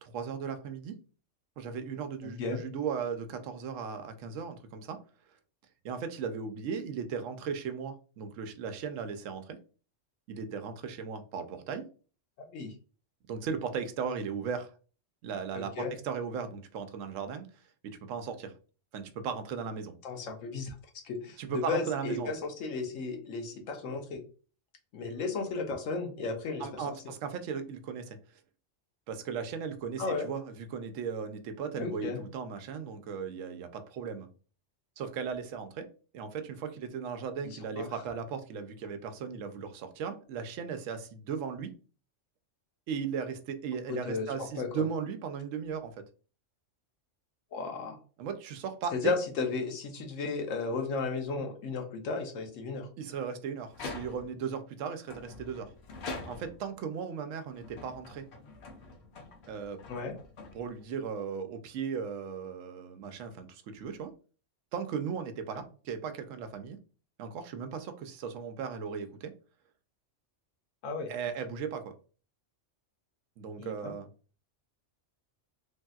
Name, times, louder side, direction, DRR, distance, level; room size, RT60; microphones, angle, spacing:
voice 1, 0.0-1.0 1.6-5.0 5.8-9.6 10.3-11.9 13.3-14.7 15.2-17.5 18.1-18.5 18.9-20.0 21.4-22.3 26.6-28.2 29.1-34.3 35.0-35.9 36.1-41.7 42.9-45.9 48.2-49.1 53.0-55.7 56.3-58.2 59.5-59.8 60.5-64.1 64.7-66.8 67.2-69.3 71.1-71.9 73.4-74.1, right 6 dB, 85° right, 8 dB, 0.9 m, -37 dB
voice 2, 2.2-2.6 12.5-12.7 15.5-15.9 20.0-20.8 21.0-24.2 24.9-26.8 30.0-30.3 31.8-32.2 37.4-37.9 43.9-44.7 47.5-48.0 48.9-52.9 59.9-60.1 70.8-71.1 73.6-73.9, left 4 dB, 85° left, 4 dB, 1.1 m, -34 dB
sound 1, 53.6-54.5 55.1-56.7 57.4-61.0, left 3 dB, 60° left, 1.0 m, -45 dB
3.3 x 2.7 x 2.3 m, 0.37 s
omnidirectional pair, 1.3 m